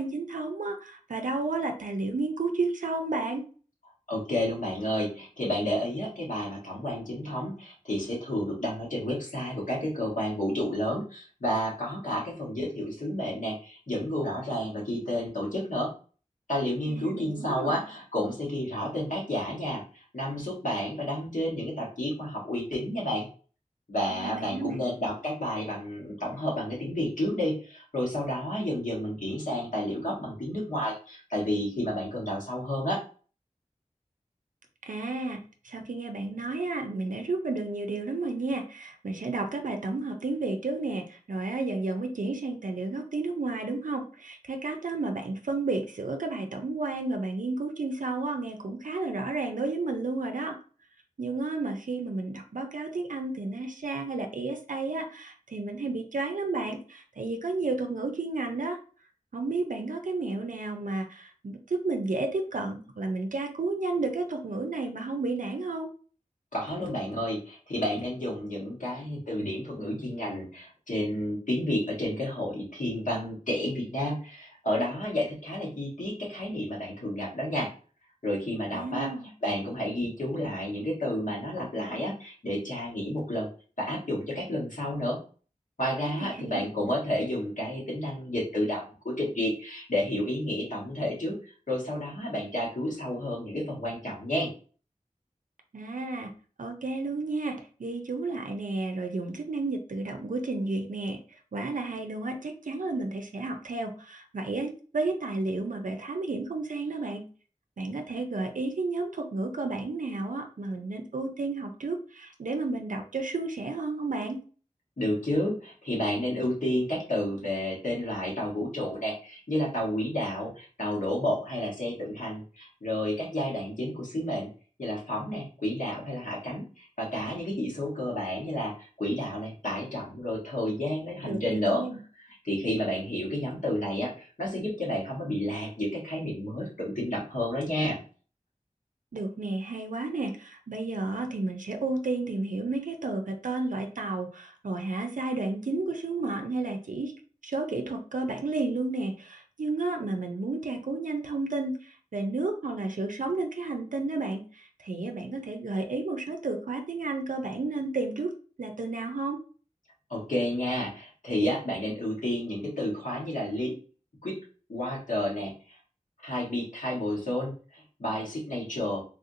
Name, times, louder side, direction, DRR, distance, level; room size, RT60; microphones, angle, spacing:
voice 1, 0.0-3.4 16.9-17.8 24.1-24.9 34.8-50.6 51.2-58.8 59.3-65.9 78.7-79.3 86.1-86.7 95.7-96.3 96.6-107.3 107.8-114.4 131.2-132.0 139.1-147.1 147.4-158.3 158.6-159.4, right 3 dB, 80° right, 5 dB, 0.5 m, -32 dB
voice 2, 4.1-15.9 16.5-23.3 23.9-33.0 66.5-77.7 78.2-79.1 79.4-83.5 83.8-85.2 85.8-91.4 91.7-94.5 115.0-124.5 124.8-131.8 132.4-138.0 160.1-163.8 164.2-164.4 164.7-165.8 166.2-169.0, left 1 dB, 70° left, -4 dB, 1.4 m, -31 dB
3.4 x 2.5 x 2.6 m, 0.39 s
wide cardioid pair, 55°, 13 cm